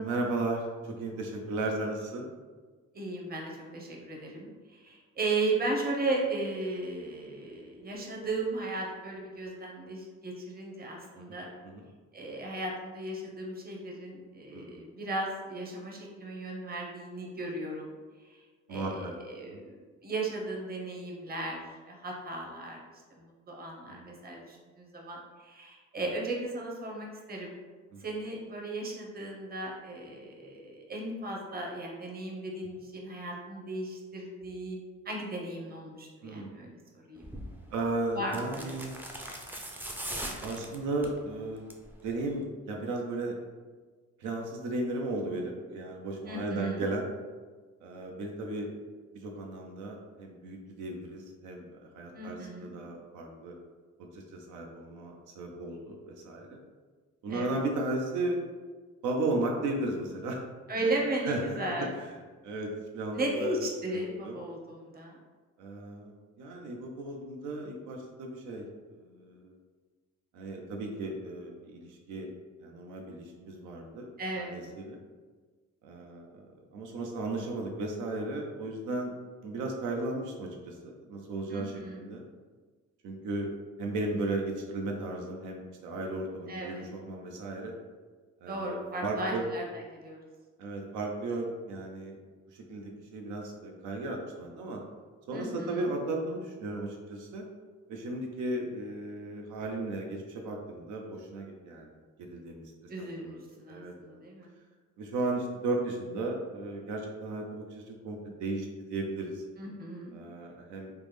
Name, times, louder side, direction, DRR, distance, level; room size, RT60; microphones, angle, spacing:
voice 1, 0.0-2.2 11.2-11.3 11.6-11.8 14.5-14.8 18.7-19.1 19.5-19.6 23.9-24.1 27.9-28.0 36.2-36.6 37.7-38.9 40.3-41.7 42.0-43.4 44.2-47.1 47.8-48.7 49.1-53.6 54.1-56.6 57.2-58.4 59.0-60.5 61.2-61.6 62.0-62.2 62.4-63.6 63.9-64.0 64.2-64.4 65.6-69.6 70.3-72.3 72.6-74.1 74.4-75.0 75.8-76.3 76.7-79.1 79.4-82.2 83.0-83.5 83.8-87.7 88.4-89.4 90.6-92.2 92.5-94.8 95.3-97.5 97.9-102.6 103.2-103.4 103.7-104.2 105.0-109.4 110.1-110.9, right 2 dB, 80° right, 1 dB, 0.5 m, -35 dB
voice 2, 2.9-11.5 12.1-17.9 18.3-18.4 18.7-19.7 20.0-22.8 23.2-27.5 28.0-34.8 35.0-36.7 36.9-37.2 38.1-38.7 46.3-46.9 52.1-52.7 57.3-57.5 60.7-61.9 63.1-65.2 74.2-74.6 81.5-82.0 86.5-86.9 88.5-89.6 89.9-90.2 95.3-95.9 102.9-104.5 109.6-110.1, right 2 dB, 30° right, -1 dB, 0.8 m, -36 dB
sound 1, 37.2-37.5 38.3-41.2 41.6-41.9 42.2-42.3, right 1 dB, 5° right, 0.4 m, -40 dB
3.3 x 2.0 x 3.2 m, 1.4 s
cardioid pair, 90°, 30 cm